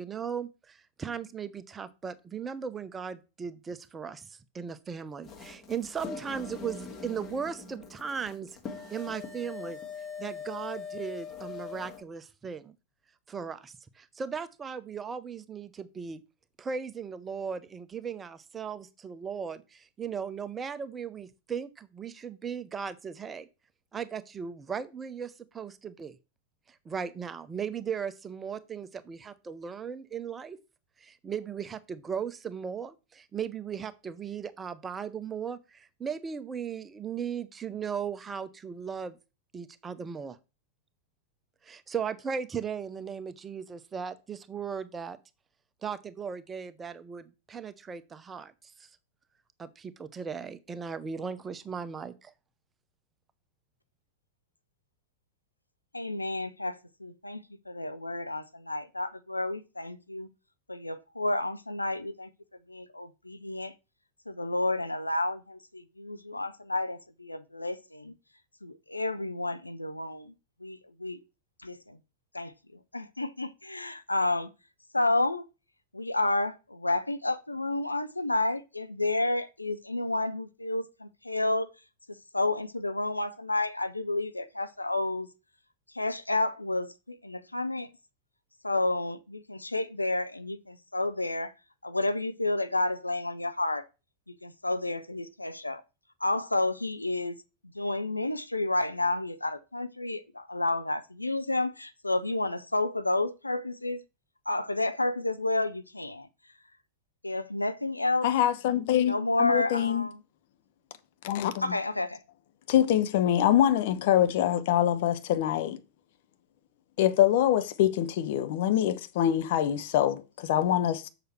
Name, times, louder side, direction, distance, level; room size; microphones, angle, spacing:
voice 1, 0.0-8.6 8.9-9.8 10.2-12.7 13.3-16.2 16.6-23.5 23.9-26.1 26.8-30.6 31.0-39.2 39.5-40.4 41.6-45.2 45.8-48.5 49.6-52.3, right 6 dB, 20° right, 0.7 m, -37 dB
sound 1, 5.2-12.0, left 6 dB, 25° left, 2.0 m, -42 dB
voice 2, 55.9-57.4 57.7-60.3 60.7-62.3 62.7-63.7 64.3-68.1 68.6-70.3 70.6-71.2 71.6-72.0 72.3-72.5 72.9-74.5 74.9-75.4 75.9-81.7 82.3-85.3 85.9-87.9 88.6-91.5 91.8-93.8 94.4-95.8 96.2-97.3 97.7-104.0 104.5-106.3 107.2-108.3 109.0-110.2 111.6-112.2, left 2 dB, 85° left, 0.6 m, -30 dB
voice 3, 108.2-110.1 111.2-111.7 112.7-115.8 117.0-121.1, left 11 dB, 50° left, 0.9 m, -25 dB
6.8 x 6.6 x 4.4 m
figure-of-eight pair, 90°, 0 cm